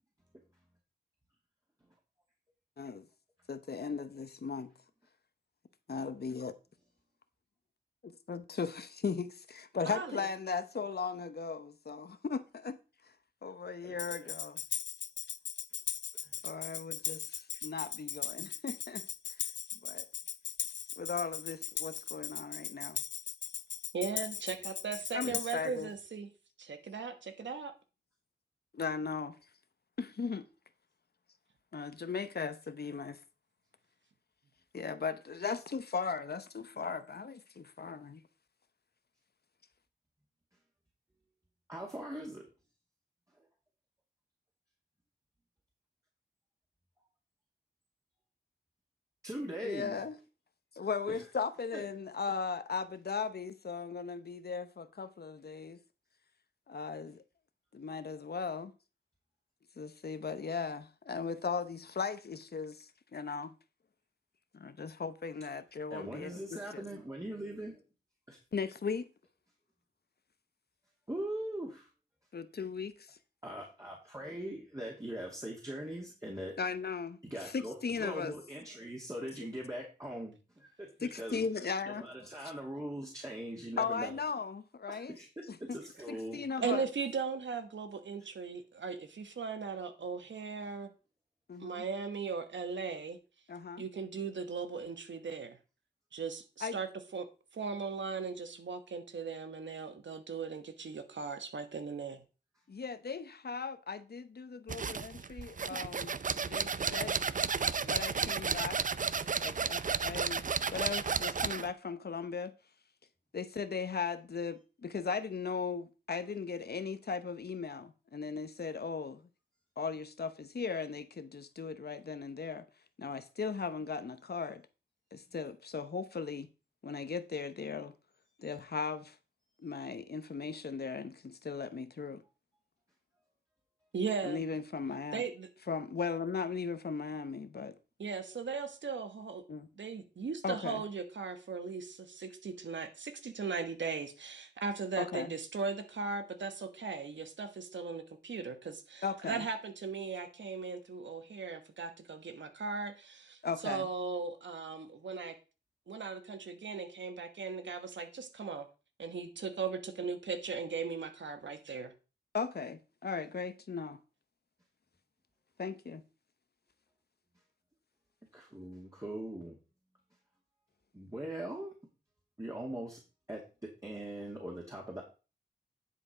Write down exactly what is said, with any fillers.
Uh, it's at the end of this month. That'll be it for two weeks. But I Really? planned that so long ago, so over a year ago. Or I would just not be going. But with all of this, what's going on right now? Yeah, check out that I'm second excited. residency. Check it out. Check it out. I know. uh, Jamaica has to be my. Yeah, but that's too far. That's too far. Bali's too far, man. How far is it? Two days. Yeah. Well, we're stopping in uh, Abu Dhabi, so I'm gonna be there for a couple of days. Uh, might as well to see, but yeah, and with all these flight issues, you know, I'm just hoping that there And won't when be is any this issues happening? When are you leaving? next week Woo! for two weeks. Uh, I pray that you have safe journeys and that I know, you got glo- sixteen of global us. entries so that you can get back home. Because sixteen, no yeah. matter the time the rules change, you Oh, never I know. know, right? To school. sixteen of And us. if you don't have global entry, or if you're flying out of O'Hare, hmm Miami, or L A, Uh-huh. you can do the global entry there. Just I start the for- form online and just walk into them, and they'll they'll do it and get you your cards right then and there. Yeah, they have. I did do the global entry. Um, they said when I came back, I, when I just came back from Colombia, they said they had the because I didn't know I didn't get any type of email, and then they said, "Oh, all your stuff is here," and they could just do it right then and there. Now I still haven't gotten a card. It's still so hopefully when I get there, they'll they'll have my information there and can still let me through. I'm Yeah, leaving from Miami. they th- From well, I'm not leaving from Miami, but yeah, so they'll still hold. mm, They used to okay, hold your card for at least sixty to nine, sixty to ninety days. After that, they okay, destroy the card, but that's okay. Your stuff is still in the computer because that okay, happened to me. I came in through O'Hare and forgot to go get my card. okay, So um, when I went out of the country again and came back in, the guy was like, "Just come on," and he took over, took a new picture, and gave me my card right there. okay. All right, great to know. Thank you. Cool, cool. Well, we're almost at the end or the top of the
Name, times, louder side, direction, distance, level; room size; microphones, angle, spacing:
voice 1, 2.8-3.1 3.5-4.7 5.9-6.5 8.0-12.8 13.4-14.6 16.4-19.0 19.8-20.0 21.0-23.0 25.1-25.9 28.7-29.4 30.0-30.4 31.7-33.2 34.7-38.2 49.6-50.2 50.8-55.8 56.7-57.2 57.7-58.7 59.8-63.5 64.5-66.8 68.5-69.1 72.3-73.2 76.6-78.3 81.0-82.1 83.8-85.2 85.5-85.8 86.1-86.9 91.5-91.8 93.5-93.8 96.6-96.8 102.7-107.2 107.9-108.8 109.4-110.4 110.7-112.5 113.3-119.3 119.8-122.7 123.0-124.6 125.1-126.5 126.8-127.9 128.4-129.2 129.6-132.2 134.2-135.3 135.7-137.7 139.5-139.7 140.4-140.8 145.0-145.3 149.0-149.4 153.4-153.9 162.3-164.0 165.6-166.0, left 5 dB, 60° left, 0.8 m, -37 dB
voice 2, 9.9-10.3 23.9-26.3 26.6-27.7 86.6-90.9 91.6-93.2 93.8-95.6 96.1-97.3 97.5-102.2 133.9-134.4 135.1-135.5 138.0-139.4 139.8-155.4 155.9-158.7 159.0-161.9, right 5 dB, 85° right, 1.2 m, -38 dB
voice 3, 13.8-14.3 16.2-16.4 25.2-25.8 41.7-42.5 49.2-50.0 51.1-51.2 51.7-51.8 65.9-67.8 68.3-68.4 71.1-71.9 73.4-76.6 77.2-84.2 84.9-86.6 168.3-169.6 170.9-171.7 172.4-173.0 173.3-175.0, right 1 dB, 20° right, 2.4 m, -41 dB
Tambourine, 14.0-25.7, left 9 dB, 85° left, 0.4 m, -39 dB
sound 1, 104.7-111.7, right 5 dB, 45° right, 0.5 m, -33 dB
10.0 x 4.9 x 4.9 m
cardioid pair, 55°, 18 cm